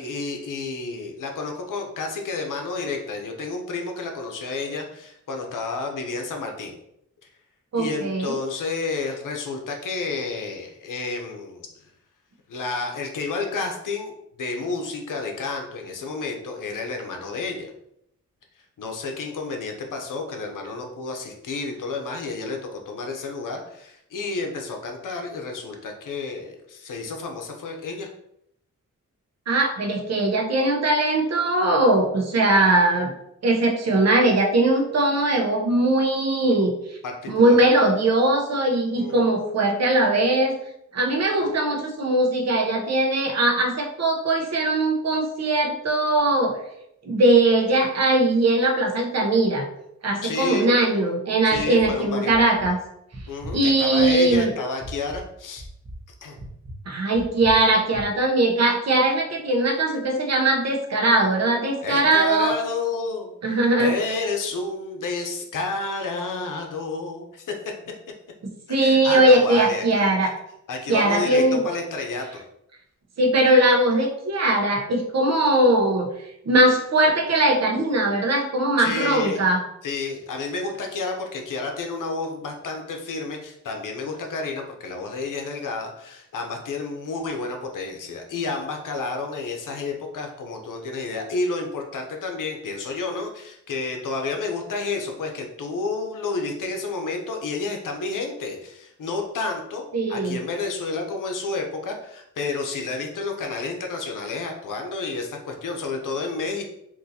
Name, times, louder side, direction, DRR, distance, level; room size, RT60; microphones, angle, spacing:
voice 1, 0.0-6.8 7.7-11.7 12.5-14.1 14.4-17.7 18.8-28.1 37.0-37.6 39.0-39.2 50.2-50.7 51.4-52.3 53.3-55.6 56.2-56.4 61.8-63.3 63.8-67.5 68.7-70.3 70.7-72.3 78.8-79.4 79.8-106.7, left 3 dB, 90° left, 3 dB, 0.7 m, -30 dB
voice 2, 7.7-8.4 29.5-33.1 33.4-36.7 37.3-40.6 40.9-46.6 47.0-49.7 50.0-52.8 53.5-54.5 56.9-62.6 63.4-63.9 68.7-70.3 70.9-71.6 73.2-76.1 76.5-79.6 99.9-100.4, right 1 dB, 60° right, 1 dB, 0.7 m, -20 dB
heart beat, 51.5-52.0 52.3-52.7 53.1-53.6 54.0-54.4 54.8-55.2 55.6-56.0 56.4-56.8 57.1-57.6 57.9-58.0, equal, 20° right, 0.7 m, -38 dB
3.8 x 2.6 x 2.7 m, 0.78 s
wide cardioid pair, 90°, 31 cm